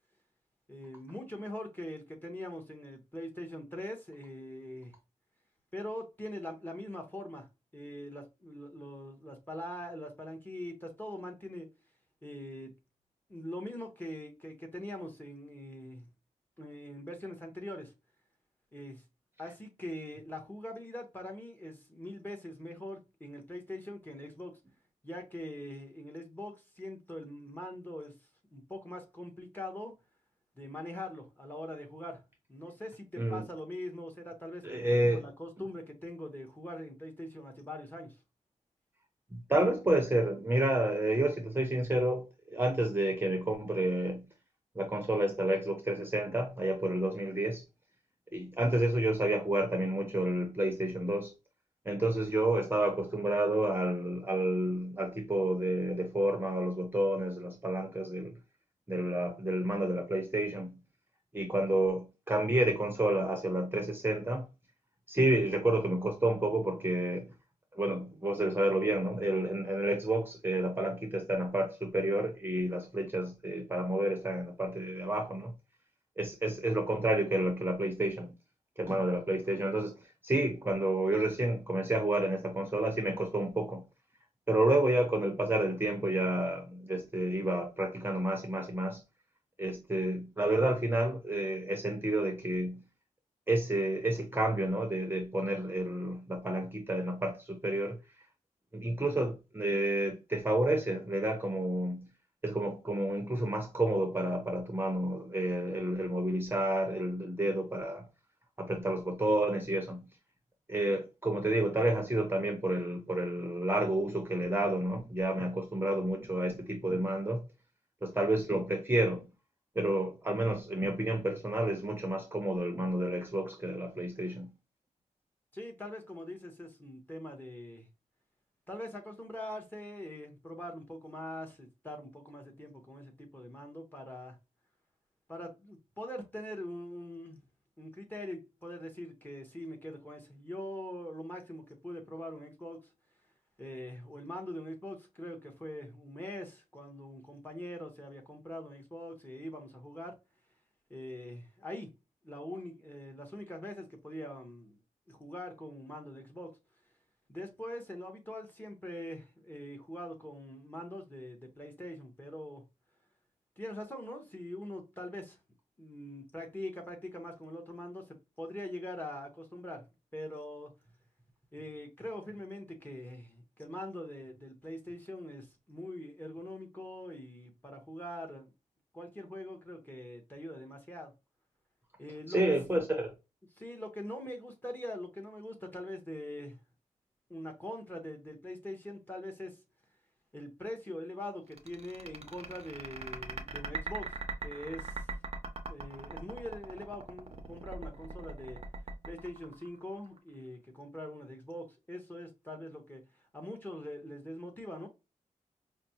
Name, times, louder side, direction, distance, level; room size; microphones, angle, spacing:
voice 1, 0.7-4.9 5.7-7.5 7.7-11.7 12.2-12.7 13.3-16.1 16.6-17.9 18.7-19.0 19.4-24.6 25.0-28.1 28.5-29.9 30.5-32.2 32.5-38.2 125.5-127.9 128.7-134.4 135.3-137.4 137.8-142.9 143.6-150.1 150.9-151.9 152.2-154.8 155.1-156.5 157.3-162.6 163.6-165.4 165.8-169.8 170.1-170.7 171.5-178.5 178.9-181.1 182.0-182.6 183.6-186.6 187.3-189.6 190.3-194.2 194.4-195.1 195.7-198.6 199.0-203.0 203.3-204.9, left 1 dB, 15° left, 1.0 m, -43 dB
voice 2, 33.2-33.5 34.6-35.2 35.6-35.7 39.3-44.3 44.8-47.6 48.3-51.3 51.8-58.3 58.9-60.8 61.3-64.5 65.1-67.3 67.8-75.5 76.2-78.3 78.8-80.0 80.2-83.8 84.5-89.0 89.6-92.8 93.5-98.0 98.7-102.1 102.4-108.0 108.6-110.1 110.7-117.4 118.0-119.2 119.8-124.5 182.3-183.1, right 1 dB, 15° right, 0.7 m, -30 dB
sound 1, 191.5-200.2, right 4 dB, 50° right, 0.6 m, -41 dB
5.0 x 2.1 x 2.8 m
wide cardioid pair, 120°, 13 cm